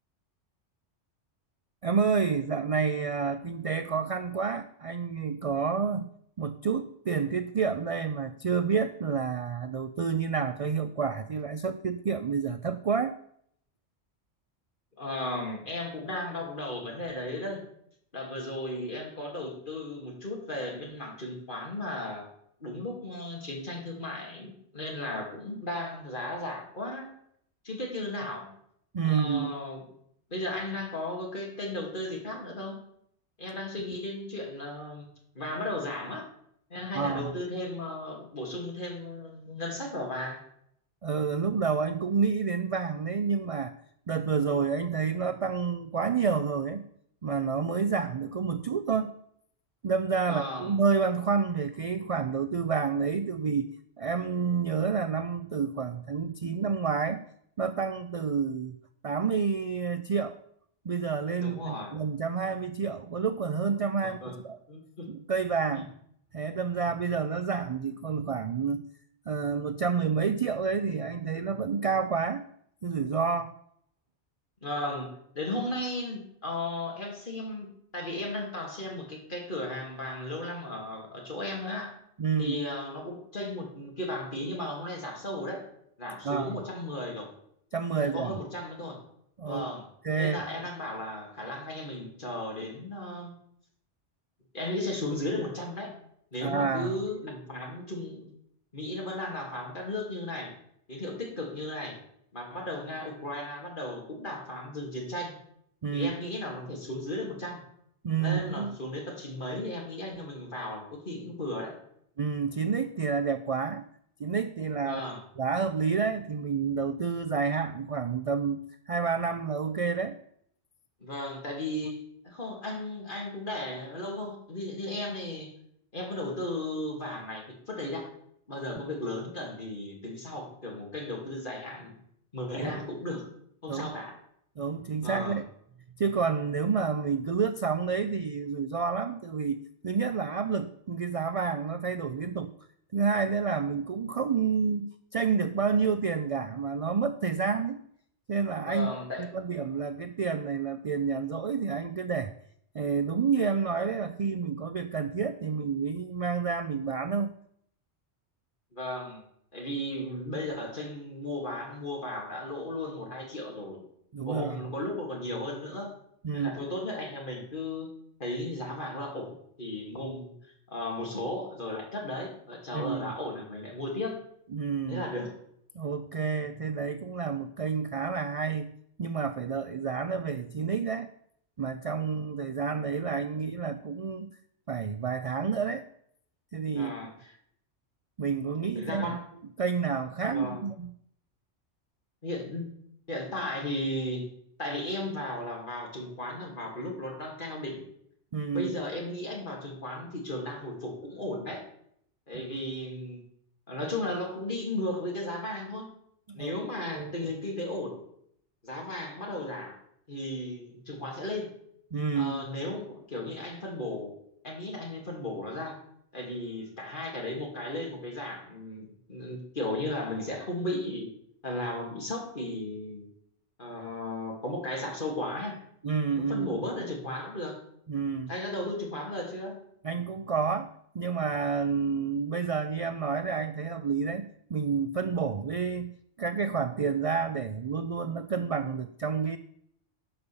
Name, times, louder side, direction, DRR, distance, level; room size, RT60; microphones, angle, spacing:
voice 1, 1.8-6.1 6.4-13.2 28.9-29.6 36.9-37.3 41.0-43.7 44.1-46.9 47.2-49.1 49.8-53.7 54.0-57.2 57.6-58.8 59.0-60.4 60.8-64.2 64.4-64.6 65.1-65.9 66.3-68.8 69.3-72.4 72.8-73.5 82.2-82.6 86.2-86.6 87.7-88.4 89.4-89.7 90.0-90.4 96.4-97.0 105.8-106.1 108.0-108.7 112.2-113.8 114.2-115.0 115.4-120.2 132.6-132.7 133.7-133.9 134.6-135.4 136.0-142.5 142.9-147.8 148.3-148.9 149.2-152.3 152.7-157.3 164.1-164.6 166.2-166.6 172.7-173.1 174.5-175.0 175.7-178.7 179.0-181.1 181.6-184.3 184.7-185.8 186.5-186.9 188.2-189.2 189.6-190.9 198.3-198.7 202.3-202.4 206.3-206.6 206.9-207.1 211.9-212.4 225.8-226.6 227.9-228.3 229.8-239.4, right 6 dB, 55° right, 12 dB, 0.4 m, -29 dB
voice 2, 15.0-17.6 18.1-22.2 22.6-27.1 27.6-28.5 29.0-29.9 30.3-32.8 33.4-35.1 35.3-36.2 36.7-40.4 50.3-50.7 61.4-61.9 64.0-64.3 64.7-65.1 65.7-65.8 74.6-81.9 82.4-85.6 86.0-87.3 88.0-89.0 89.4-89.8 90.2-93.4 94.5-95.9 96.3-98.3 98.7-100.5 100.9-102.0 102.3-105.3 105.9-107.6 108.2-111.7 114.9-115.2 121.0-122.0 122.2-125.5 125.9-128.1 128.5-131.9 132.3-133.2 133.6-134.1 135.0-135.4 148.6-149.2 158.7-159.2 159.5-163.8 164.3-165.9 166.3-167.9 168.2-174.2 174.9-175.3 186.7-187.3 188.7-189.2 190.3-190.6 192.2-192.7 193.1-194.3 194.6-197.9 198.5-201.6 202.3-203.2 203.7-205.9 206.3-208.0 208.6-209.8 210.1-211.5 212.2-214.1 214.4-215.8 216.1-221.1 221.4-223.0 223.6-225.6 226.2-227.6 228.3-229.6, left 1 dB, 45° left, 0 dB, 2.7 m, -35 dB
11.0 x 5.4 x 7.0 m, 0.69 s
omnidirectional pair, 1.2 m